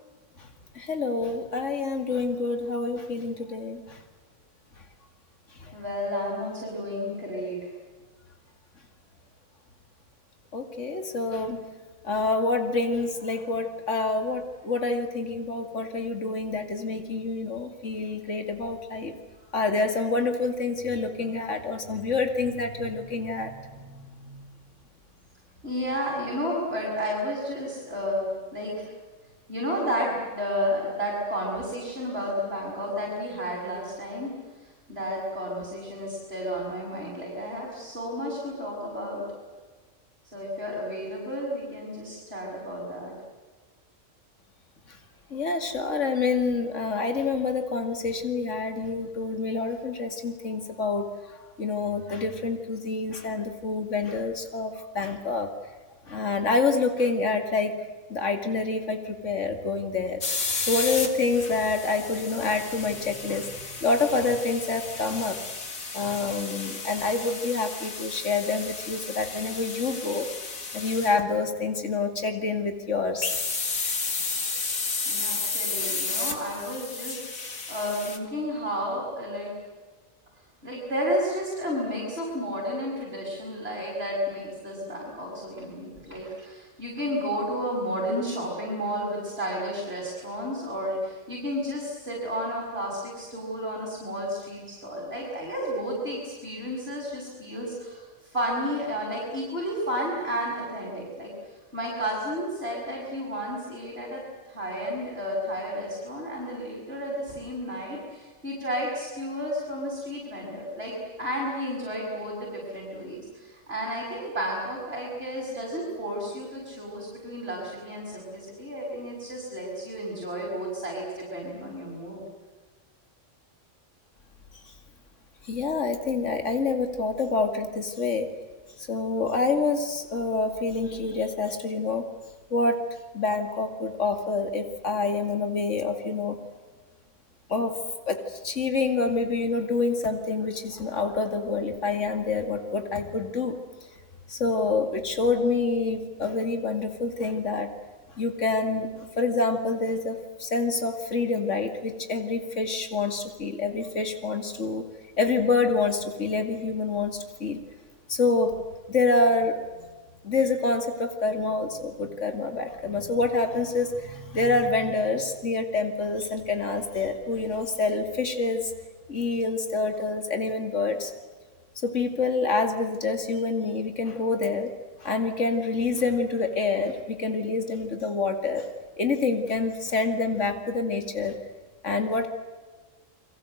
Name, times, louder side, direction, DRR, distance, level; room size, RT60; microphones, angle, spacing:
voice 1, 0.7-4.0 5.6-5.7 10.5-11.7 12.0-19.1 19.5-24.5 45.3-51.1 51.6-55.5 56.1-57.8 58.1-60.2 60.7-65.4 65.9-70.3 70.7-73.4 125.5-128.3 128.8-132.1 132.5-132.9 133.1-136.4 137.5-137.8 138.1-143.6 144.3-147.8 148.2-154.9 155.2-157.6 158.1-159.6 160.2-168.7 169.1-171.1 171.8-174.7 175.0-178.7 179.0-181.3 181.8-182.3, left 3 dB, 65° left, 6 dB, 2.8 m, -27 dB
voice 2, 5.7-7.7 25.6-28.9 29.5-34.3 34.9-39.2 40.3-43.1 75.1-79.5 80.6-101.3 101.7-122.2, equal, 50° right, -2 dB, 6.6 m, -32 dB
sound 1, 60.2-71.2 73.2-78.2, left 4 dB, 90° left, 2.8 m, -32 dB
30.0 x 22.0 x 7.9 m, 1.4 s
omnidirectional pair, 1.4 m